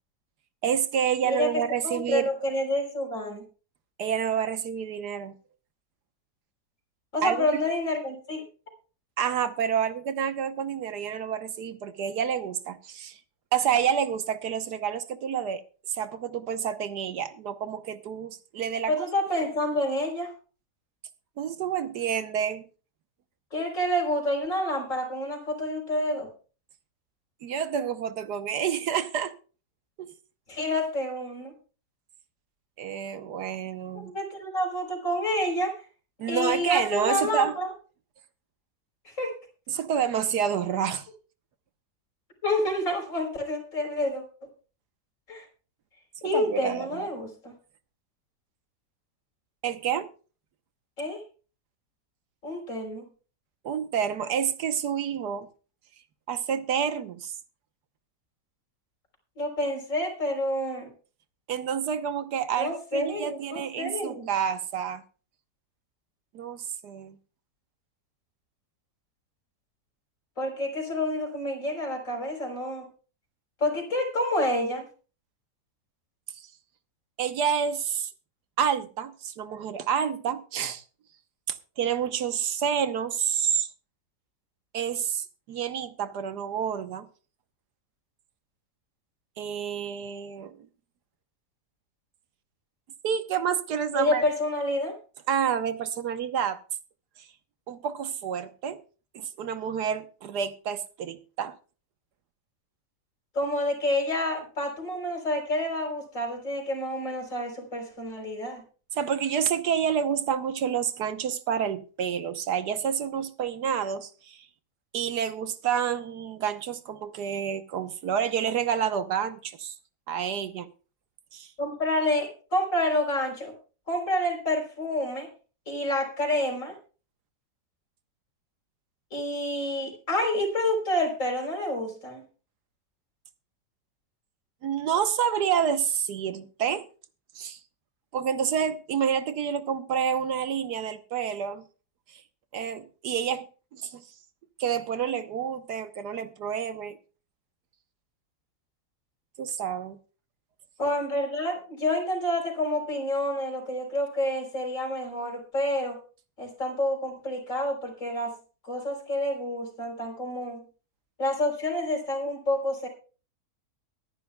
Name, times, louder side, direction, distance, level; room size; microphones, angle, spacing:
voice 1, 0.6-2.3 4.0-5.3 7.2-7.6 9.2-13.2 13.5-15.6 15.9-18.9 21.4-22.6 27.4-29.3 30.0-30.1 32.8-34.1 36.2-37.6 39.7-41.1 46.2-47.1 49.6-50.1 53.6-55.5 56.3-57.3 61.5-65.0 66.3-67.2 77.2-78.1 78.6-80.8 81.5-83.7 84.7-87.1 89.4-90.7 93.0-94.2 95.3-96.6 97.7-98.8 99.1-101.5 108.9-114.4 114.9-119.7 120.1-120.7 121.3-121.5 134.6-136.9 137.3-137.6 138.1-141.6 142.5-143.5 143.7-144.0 144.6-147.0 149.4-150.0, right 8 dB, 80° right, 1.5 m, -28 dB
voice 2, 1.2-3.4 7.1-8.4 18.9-20.3 23.5-26.3 30.5-31.5 34.0-35.8 36.3-37.7 39.0-39.4 42.4-44.2 45.3-45.4 46.2-47.5 51.0-51.2 52.4-53.1 59.4-60.9 62.6-64.3 70.4-72.9 73.6-74.8 93.9-94.9 103.3-108.6 121.6-123.5 123.9-125.3 125.7-126.7 129.1-132.2 150.8-156.0 156.4-158.3 158.6-160.6 161.2-162.9, left 1 dB, 50° left, 4.2 m, -28 dB
23.0 x 10.5 x 2.3 m
omnidirectional pair, 1.8 m